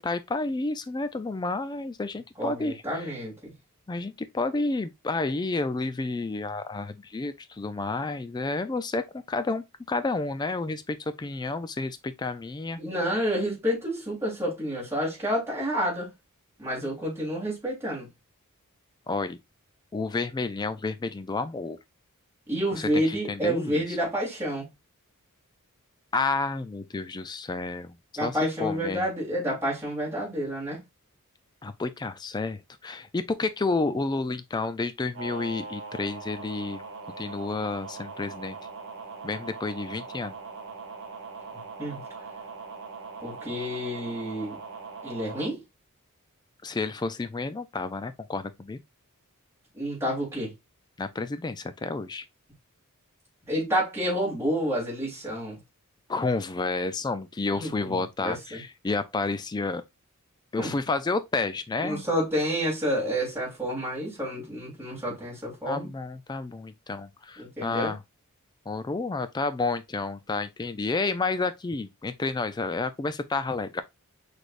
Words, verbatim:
tá aí para isso, né, tudo mais. A gente pode, Corretamente. a gente pode ir aí, é livre a- arbítrio, tudo mais. É você com cada um, com cada um, né? Eu respeito sua opinião, você respeita a minha. Não, eu respeito super a sua opinião, só acho que ela tá errada. Mas eu continuo respeitando. Olha, o vermelhinho é o vermelhinho do amor. E o Você tem que verde é entender o verde isso. da paixão. Ai, meu Deus do céu. Da Só se paixão for mesmo. verdadeira, é da paixão verdadeira, né? Ah, pois tá certo. E por que que o, o Lula, então, desde dois mil e três, ele continua sendo presidente? Mesmo depois de vinte anos? Hum. Porque ele é ruim? Se ele fosse ruim, ele não tava, né? Concorda comigo? Não tava o quê? Na presidência até hoje. Ele tá porque roubou as eleições. Conversa, homem, que eu fui votar Essa. e aparecia. Eu fui fazer o teste, Não né? só tem essa, essa forma aí, só não, não, não só tem essa Tá forma, bom, tá bom, então. entendeu? Ah, orou? Ah, tá bom, então. Tá, entendi. Ei, mas aqui, entre nós, a, a conversa tava legal.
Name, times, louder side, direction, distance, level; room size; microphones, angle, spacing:
voice 1, 0.0-3.1 3.9-12.8 19.1-19.4 19.9-21.8 22.7-23.8 26.1-28.0 28.2-29.1 31.6-36.8 37.2-38.6 39.2-40.4 46.6-48.8 51.0-52.2 56.1-59.8 60.5-62.0 65.7-68.0 68.7-73.8, left 3 dB, 20° left, 0.3 m, -30 dB
voice 2, 2.4-3.5 12.8-16.1 16.6-18.1 22.5-24.7 28.2-30.8 41.8-42.0 43.2-44.5 45.0-45.6 49.8-50.5 53.5-55.6 57.6-58.6 60.5-60.7 61.8-65.9 67.4-67.9, equal, 10° right, 3.3 m, -29 dB
sound 1, 35.1-45.5, right 4 dB, 55° right, 1.2 m, -41 dB
6.1 x 3.3 x 2.4 m
head